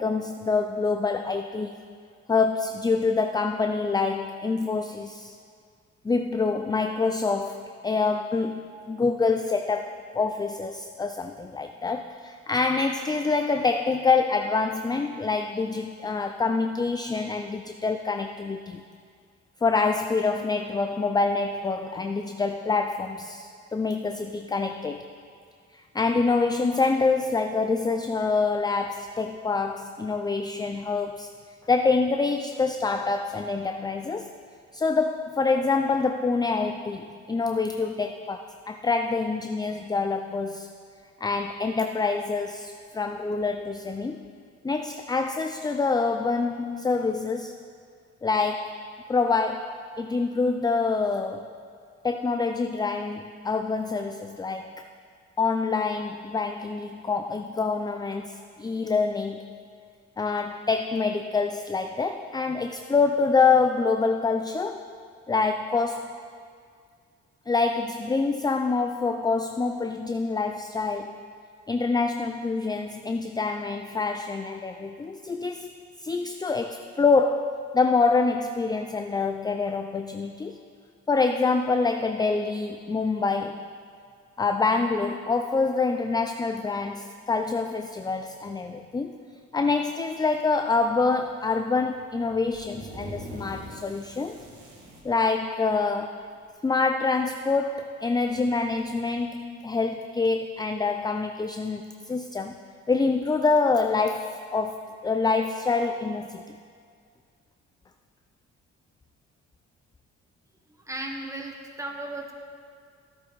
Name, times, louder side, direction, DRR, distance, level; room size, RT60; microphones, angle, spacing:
voice 1, 0.0-1.8 2.3-5.4 6.0-18.8 19.6-25.1 25.7-31.3 31.7-34.3 34.7-40.7 41.2-44.2 44.6-47.6 48.2-48.8 49.1-51.5 52.0-54.9 55.4-59.4 60.2-64.8 65.3-66.1 67.5-71.2 71.7-80.6 81.1-83.6 84.4-89.2 89.5-94.4 95.0-96.2 96.6-102.6 102.9-106.4, left 4 dB, 15° left, 6 dB, 0.4 m, -26 dB
sound 1, 91.2-91.6 92.1-95.1 96.2-96.3 97.2-97.3 97.8-99.3, equal, 80° right, 2.1 m, -44 dB
voice 2, 110.8-112.3, right 2 dB, 10° right, 2 dB, 1.4 m, -35 dB
13.5 x 8.4 x 4.0 m, 2.2 s
cardioid pair, 90°, 30 cm